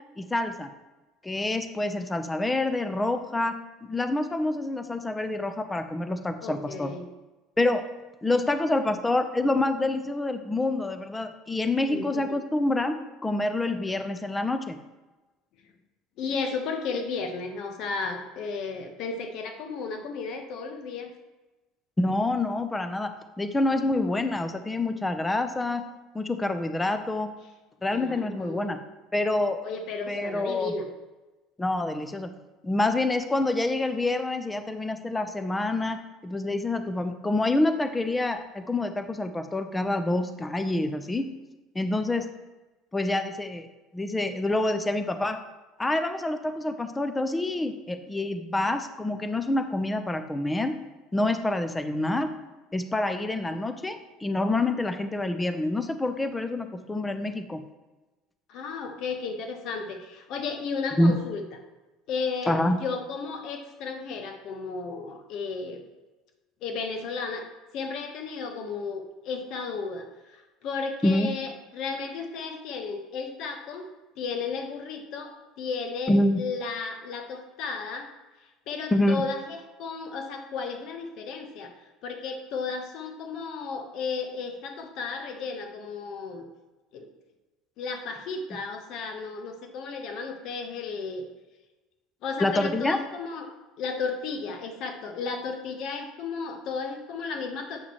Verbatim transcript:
y salsa, que es, puede ser salsa verde, roja. Las más famosas es la salsa verde y roja para comer los tacos okay. al pastor. Pero los tacos al pastor es lo más delicioso del mundo, de verdad. Y en México sí. se acostumbra comerlo el viernes en la noche. ¿Y eso por qué el viernes? O sea, eh, pensé que era como una comida de todos los días. No, no, para nada. De hecho, no es muy buena. O sea, tiene mucha grasa, mucho carbohidrato. Realmente no es muy buena. Pero... Oye, pero... pero divina. No, delicioso. Más bien es cuando ya llega el viernes y ya terminaste la semana y pues le dices a tu familia, como hay una taquería como de tacos al pastor cada dos calles, así, entonces pues ya dice, dice, luego decía mi papá, ay, vamos a los tacos al pastor y todo, sí, y vas, como que no es una comida para comer, no es para desayunar, es para ir en la noche y normalmente la gente va el viernes, no sé por qué, pero es una costumbre en México. Ah, ok, qué interesante. Oye, y una consulta. Eh, yo como extranjera, como eh, eh, venezolana, siempre he tenido como esta duda, porque uh-huh. realmente ustedes tienen el taco, tienen el burrito, tienen uh-huh. la, la tostada, pero uh-huh. todas es con, o sea, ¿cuál es la diferencia? Porque todas son como eh, esta tostada rellena, como eh, la fajita, o sea, no, no sé cómo le llaman ustedes el... O sea, ¿la tortilla? Es como la tortilla, exacto. La tortilla es como, todo es como la misma to-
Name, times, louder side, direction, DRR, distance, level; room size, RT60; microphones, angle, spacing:
voice 1, 0.2-0.7 1.2-3.5 3.8-6.9 7.6-7.8 8.2-14.8 22.0-25.8 26.1-27.3 27.8-28.8 29.1-29.6 30.1-30.7 31.6-32.3 32.6-41.3 41.7-42.3 42.9-43.7 43.9-45.4 45.8-50.7 51.1-52.3 52.7-57.6 61.0-61.1 62.5-62.8 71.0-71.3 76.1-76.4 78.9-79.2 92.4-93.0, left 2 dB, 15° left, 9 dB, 0.7 m, -27 dB
voice 2, 6.4-7.1 11.9-12.4 16.2-21.1 27.9-28.8 29.6-30.9 58.5-61.4 62.1-65.8 66.6-67.4 67.7-73.9 74.2-78.1 78.7-81.8 82.0-86.5 86.9-87.1 87.8-91.3 92.2-97.8, left 4 dB, 60° left, 5 dB, 1.2 m, -34 dB
8.9 x 6.0 x 3.1 m, 1.1 s
hypercardioid pair, 70°, 0 cm